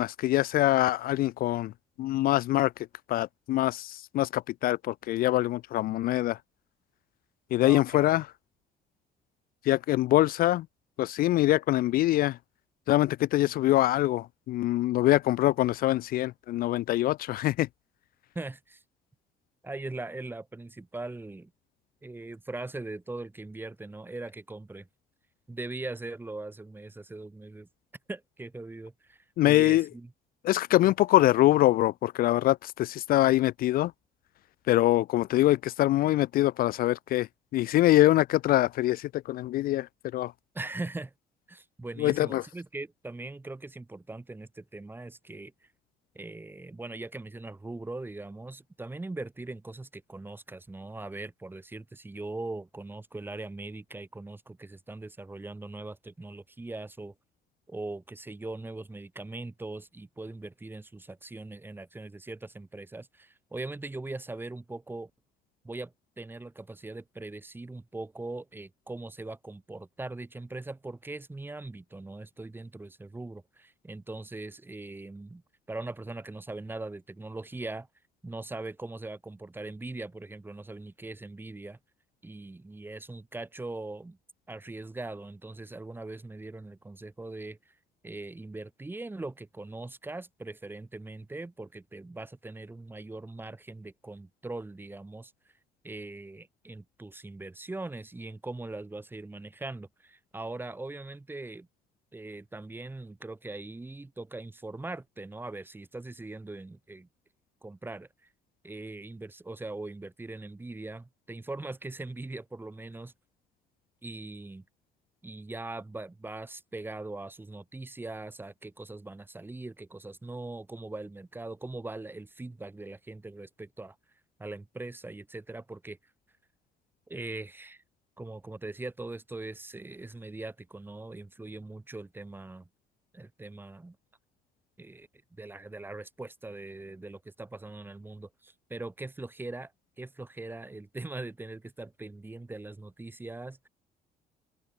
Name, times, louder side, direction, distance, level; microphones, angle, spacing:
voice 1, 0.0-1.7 2.0-6.4 7.5-8.3 9.6-10.7 11.0-12.4 12.9-17.7 29.4-29.9 30.4-33.9 34.7-40.3 42.0-42.5, left 15 dB, 60° left, 0.4 m, -24 dB
voice 2, 7.6-8.1 18.3-18.8 19.6-21.5 22.0-24.9 25.5-27.7 28.1-30.1 30.8-30.9 40.5-41.1 41.5-45.5 46.1-57.1 57.7-65.1 65.6-75.4 75.7-77.9 78.2-81.8 82.2-84.2 84.5-87.7 88.0-95.3 95.8-101.7 102.1-107.1 107.6-108.1 108.6-113.1 114.0-114.6 115.2-124.0 124.4-126.0 127.1-127.8 128.2-132.7 133.1-134.0 134.8-139.7 140.0-143.7, right 2 dB, 10° right, 1.4 m, -41 dB
cardioid pair, 110°, 17 cm